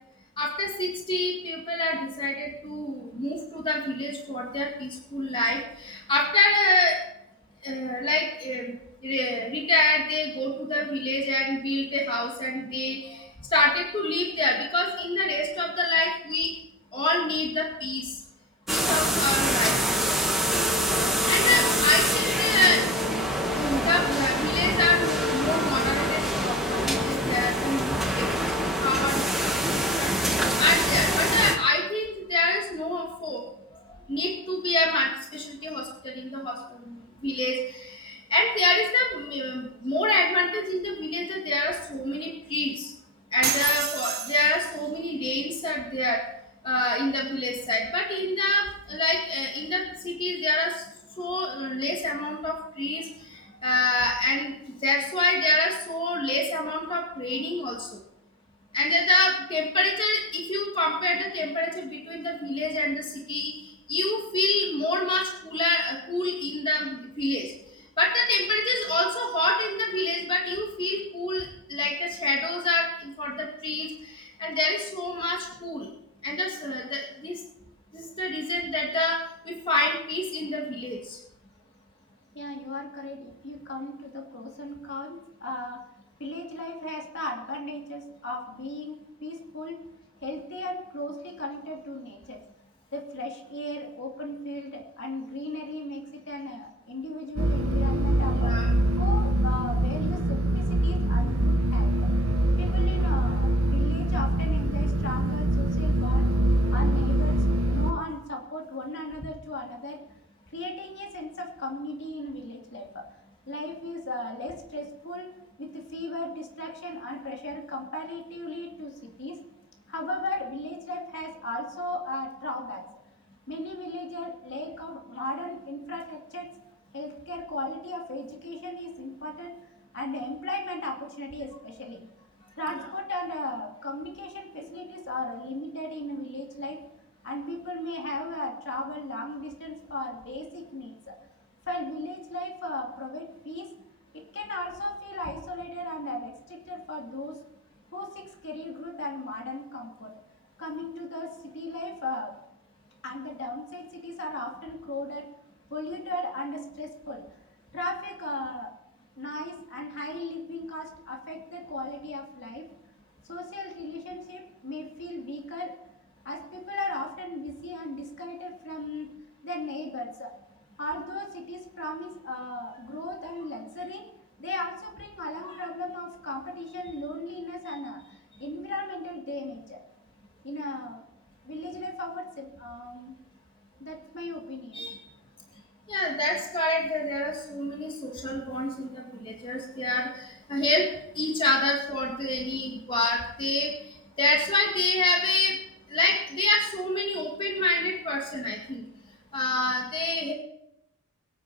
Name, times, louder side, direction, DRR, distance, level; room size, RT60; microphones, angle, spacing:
voice 1, 0.4-7.0 7.6-8.7 9.0-13.3 13.5-16.5 16.9-18.1 18.7-19.8 20.2-20.4 21.3-22.8 23.5-30.3 30.6-33.4 34.1-42.9 43.3-46.2 46.6-50.8 51.2-54.5 54.8-57.9 58.7-67.4 68.0-75.9 76.2-77.4 77.9-79.2 79.5-81.2 98.3-98.7 184.7-185.0 185.9-190.9 191.2-193.7 194.2-195.6 195.9-198.8 199.3-200.3, left 2 dB, 20° left, 0 dB, 2.0 m, -26 dB
sound 1, 18.7-31.6, equal, ahead, 1.4 m, -26 dB
ceramic cup shatters on tile floor, 43.4-44.9, right 8 dB, 45° right, 1.4 m, -29 dB
voice 2, 82.3-85.9 86.2-89.9 90.2-92.4 92.9-98.7 99.0-102.1 102.6-106.3 106.7-110.0 110.5-113.1 113.5-119.4 119.9-122.9 123.5-126.5 126.9-129.6 129.9-132.0 132.6-136.8 137.2-141.1 141.7-143.7 144.3-147.4 147.9-150.2 150.6-152.4 153.0-155.3 155.7-157.3 157.7-158.8 159.2-162.7 163.3-165.8 166.2-169.1 169.4-170.4 170.8-174.1 174.4-178.0 178.4-179.8 180.4-181.0 181.5-183.1 183.8-184.9, left 1 dB, 50° left, 2 dB, 2.4 m, -36 dB
sound 2, 97.4-107.9, right 1 dB, 75° right, 1.4 m, -24 dB
22.5 x 9.2 x 4.2 m, 0.81 s
head